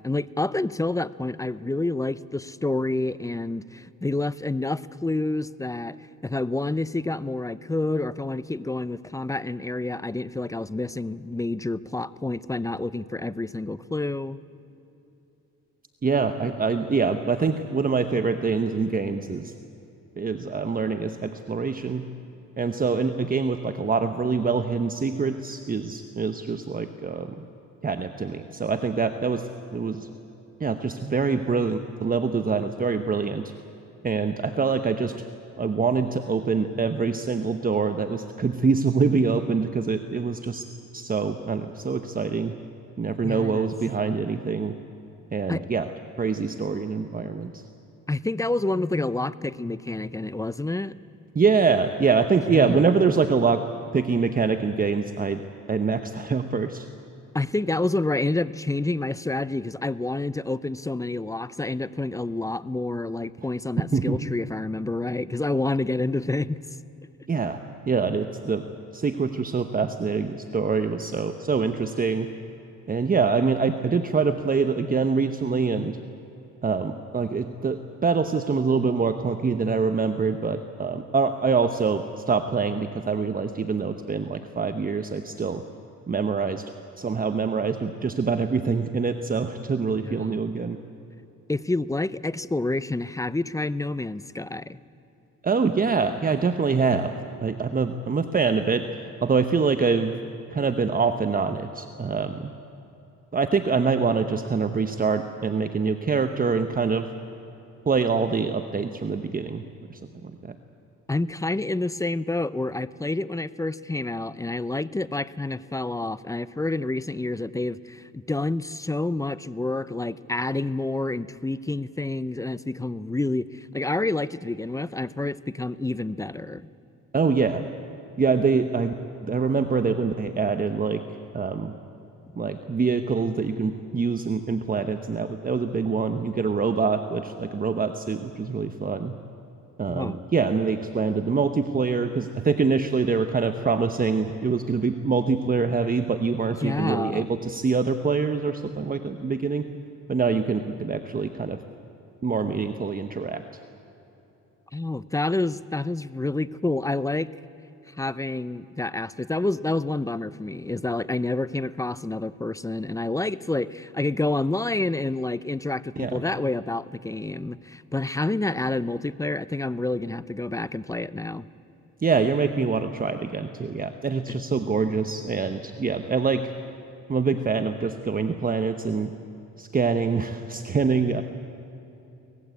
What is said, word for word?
And like up until that point, I really liked the story, and they left enough clues that if I wanted to seek out more, I could, or if I wanted to keep going with combat in an area, I didn't feel like I was missing major plot points by not looking for every single clue. Yeah, I, I yeah, I think one of my favorite things in games is is I'm learning is exploration. And so in a game with like a lot of really well hidden secrets is is just like um, catnip to me. So I think that that was it was yeah just very brilliant. The level design was very brilliant, and I felt like I just I wanted to open every single door that was could feasibly be opened because it, it was just so I don't know, so exciting. You never know what was behind anything, and I, yeah, crazy story and environment. I think that was one with like a lock picking mechanic in it, wasn't it? Yeah, yeah, I think, yeah, whenever there's like a lock-picking mechanic in games, I I max that out first. I think that was one where I ended up changing my strategy because I wanted to open so many locks. I ended up putting a lot more like points on that skill tree, if I remember right, because I wanted to get into things. Yeah, yeah, it's the secrets were so fascinating, the story was so so interesting, and yeah, I mean, I, I did try to play it again recently, and Um, like it, the battle system is a little bit more clunky than I remembered, but um, I, I also stopped playing because I realized even though it's been like five years, I've still memorized, somehow memorized just about everything in it, so it doesn't really feel new again. If you like exploration, have you tried No Man's Sky? Oh yeah, yeah, I definitely have. I, I'm a I'm a fan of it, although I feel like I've kind of been off and on it. Um, I think I might want to just kind of restart and make a new character and kind of play all the updates from the beginning or something like that. I'm kind of in the same boat where I played it when it first came out and I liked it, but I kind of fell off. And I've heard in recent years that they've done so much work, like adding more and tweaking things, and it's become really, like I already liked it to begin with. I've heard it's become even better. Oh yeah, yeah. They, I, I remember that when they added like. Um, like vehicles that you can use in, in planets, and that was, that was a big one. You get a robot, which like a robot suit, which was really fun. Um, oh. Yeah, and then they expanded the multiplayer, because I think initially they were kind of promising it was going to be multiplayer heavy, but you weren't yeah. even really able to see other players or something like that in the beginning. But now you can, you can actually kind of more meaningfully interact. Oh, that is that is really cool. I like having that aspect. That was that was one bummer for me, is that like I never came across another person, and I liked like I could go online and like interact with people yeah. that way about the game. But having that added multiplayer, I think I'm really gonna have to go back and play it now. Yeah, you're making me want to try it again too. Yeah, and it's just so gorgeous, and yeah, and like I'm a big fan of just going to planets and scanning, scanning. Uh,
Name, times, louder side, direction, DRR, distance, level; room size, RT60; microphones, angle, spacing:
voice 1, 0.0-6.0 6.2-14.4 43.2-43.7 45.5-45.6 48.1-50.9 52.5-52.8 57.3-66.6 90.0-90.4 91.5-94.8 111.1-126.7 139.9-140.2 146.6-147.3 154.7-157.3 157.9-171.4, left 2 dB, 10° left, 16 dB, 0.6 m, -28 dB
voice 2, 16.0-19.5 20.2-22.0 22.6-27.5 27.8-30.1 30.6-33.5 34.0-35.1 35.6-40.7 40.9-42.5 43.0-44.7 45.3-45.9 46.2-47.6 51.3-53.6 53.9-55.4 55.7-56.9 63.9-64.3 67.3-67.6 67.9-68.6 68.9-72.3 72.9-76.0 76.6-85.6 86.1-86.6 87.0-90.8 95.4-97.1 97.4-100.1 100.5-102.5 103.3-107.1 107.8-109.6 109.9-110.6 127.1-127.6 128.2-128.9 129.2-131.0 131.3-131.7 132.4-139.1 139.8-149.6 150.1-151.6 152.2-153.4 166.0-166.2 172.0-176.5 177.1-179.1 179.6-181.2, right 5 dB, 30° right, 8 dB, 1.0 m, -25 dB
24.5 x 19.5 x 8.3 m, 3.0 s
cardioid pair, 90°, 30 cm